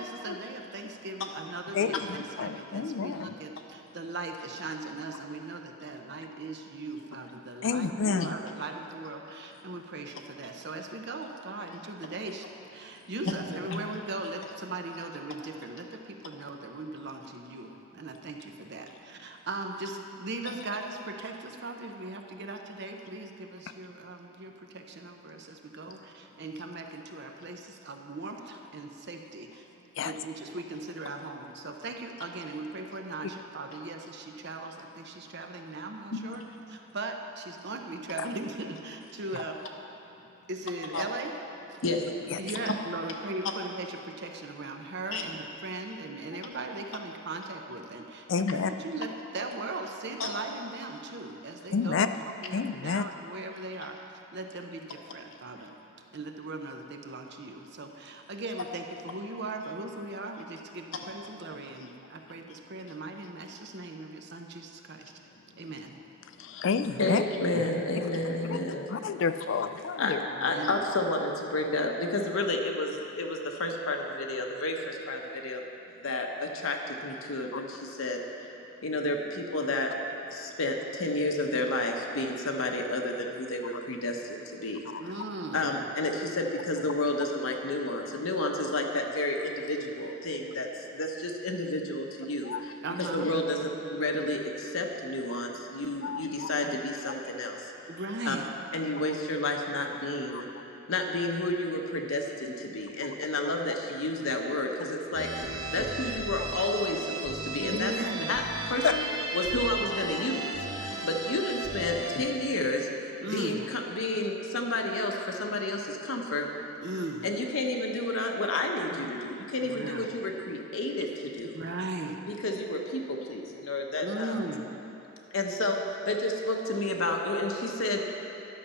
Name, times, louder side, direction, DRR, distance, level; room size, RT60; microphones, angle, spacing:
voice 1, 0.0-29.7 30.0-39.6 40.5-41.3 42.4-52.1 52.4-55.7 56.1-65.1 65.6-66.0 70.1-70.8 85.0-85.6 92.8-93.3 97.9-98.5 107.6-108.4 111.0-111.1 113.2-113.6 116.8-117.3 119.6-120.1 121.5-122.2 124.0-124.7, right 2 dB, 55° right, 4 dB, 0.8 m, -39 dB
voice 2, 1.7-3.3 7.6-8.4 30.0-30.1 38.2-38.3 42.3-42.4 48.3-48.7 51.7-52.1 52.5-53.0 66.4-67.2 67.5-67.6 68.0-68.1 68.5-68.6 68.9-70.2 84.9-85.0 92.5-92.6 96.0-96.5 100.3-100.4 108.8-108.9, left 5 dB, 65° left, 10 dB, 0.4 m, -29 dB
voice 3, 41.8-42.5 45.1-45.2 50.2-50.3 67.0-68.9 70.0-70.1 70.4-75.6 76.0-76.8 77.0-78.2 78.8-79.9 80.3-84.4 84.6-84.8 85.5-90.7 90.9-92.5 93.0-97.6 98.2-98.4 98.7-100.4 100.9-105.3 105.7-108.4 108.7-109.0 109.3-110.4 111.0-112.9 113.3-116.5 117.2-121.1 121.4-121.6 122.3-124.5 125.3-125.8 126.0-128.0, left 2 dB, 90° left, 2 dB, 1.0 m, -31 dB
sound 1, 105.1-112.2, right 2 dB, 20° right, 1.1 m, -35 dB
11.0 x 6.8 x 5.6 m, 2.9 s
head